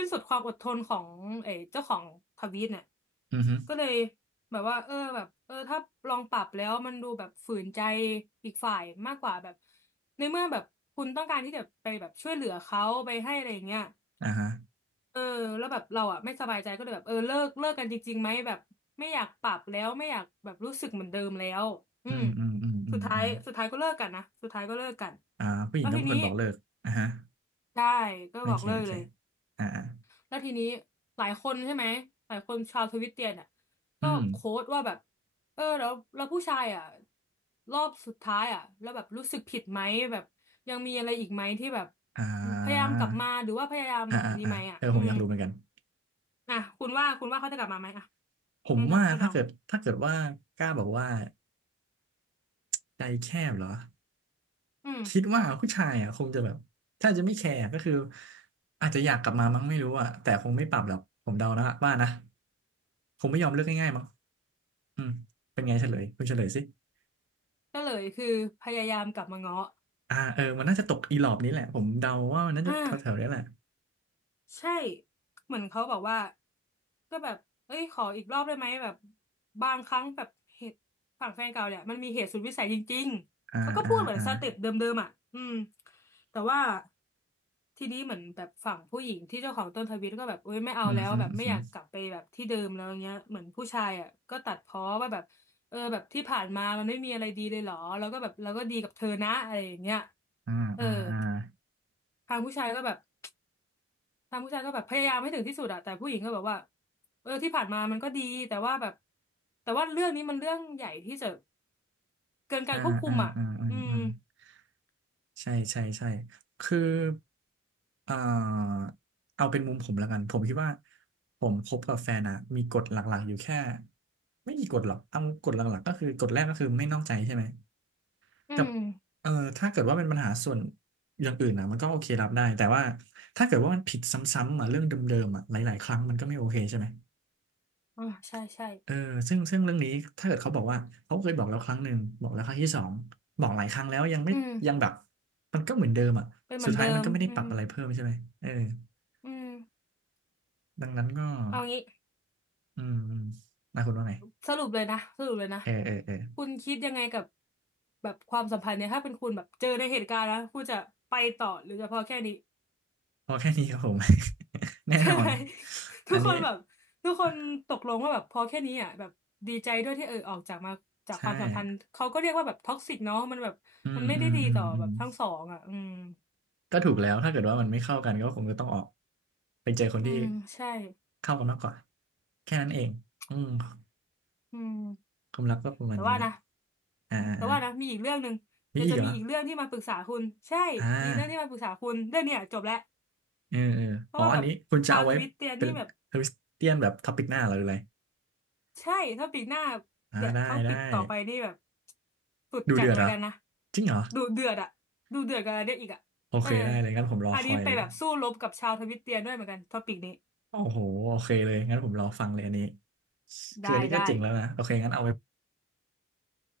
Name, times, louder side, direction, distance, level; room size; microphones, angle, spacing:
voice 1, 0.0-2.8 3.7-4.1 4.5-9.5 10.2-10.7 11.0-13.9 15.1-18.6 19.0-21.8 22.0-22.3 22.9-25.2 25.8-26.3 27.8-29.1 30.3-30.8 31.2-33.4 34.0-35.0 35.6-37.0 37.7-40.3 40.7-41.9 42.4-45.2 46.5-48.1 48.8-49.3 54.8-55.1 67.7-69.7 72.7-73.0 74.5-75.0 75.5-76.3 77.1-77.4 77.7-79.0 79.6-80.3 80.5-80.7 81.2-83.2 83.7-85.7 86.3-86.9 87.8-95.2 95.7-100.1 100.8-101.1 102.3-103.0 104.3-106.6 107.3-108.9 109.7-111.4 112.5-113.3 113.7-114.1 128.5-128.9 138.0-138.8 144.3-144.6 146.5-147.6 149.2-149.7 151.5-151.8 154.4-155.7 156.4-157.3 158.0-162.4 165.0-165.6 165.9-166.6 167.0-169.1 169.4-170.8 171.1-176.2 180.0-180.9 184.5-185.0 186.0-186.4 187.2-188.4 188.8-192.8 194.1-194.4 194.9-195.9 198.8-199.8 200.2-201.6 202.5-203.3 204.1-204.7 205.1-206.0 206.4-206.8 207.3-210.2 213.6-214.2, left 3 dB, 15° left, 0.3 m, -33 dB
voice 2, 3.3-3.7 14.2-14.7 22.1-23.4 25.4-26.6 26.8-27.2 28.4-29.0 29.6-30.0 34.0-34.4 42.2-43.2 44.1-45.6 48.6-51.3 53.0-53.9 55.0-56.6 57.0-58.4 58.8-62.3 63.2-64.1 65.0-65.3 65.6-66.7 70.1-73.5 83.5-84.4 90.8-91.7 100.5-101.5 112.7-114.2 115.4-116.3 116.6-117.2 118.1-118.9 119.4-120.8 121.4-123.9 124.5-127.6 128.6-128.7 129.2-130.7 131.2-137.0 138.9-145.0 145.5-146.3 146.6-148.9 150.8-151.6 152.8-153.4 153.7-154.2 155.7-156.4 163.3-165.4 165.7-166.4 171.2-171.6 173.8-175.1 176.7-178.9 179.7-180.3 181.2-181.8 182.5-183.0 183.3-183.8 185.3-186.2 187.1-187.6 188.7-189.2 190.8-191.3 193.5-195.2 195.6-195.8 196.1-196.3 196.6-197.9 200.1-201.1 202.7-203.1 203.7-204.1 206.3-207.8 210.5-212.8 213.3-215.1, right 4 dB, 70° right, 0.4 m, -29 dB
3.0 x 2.2 x 3.2 m
head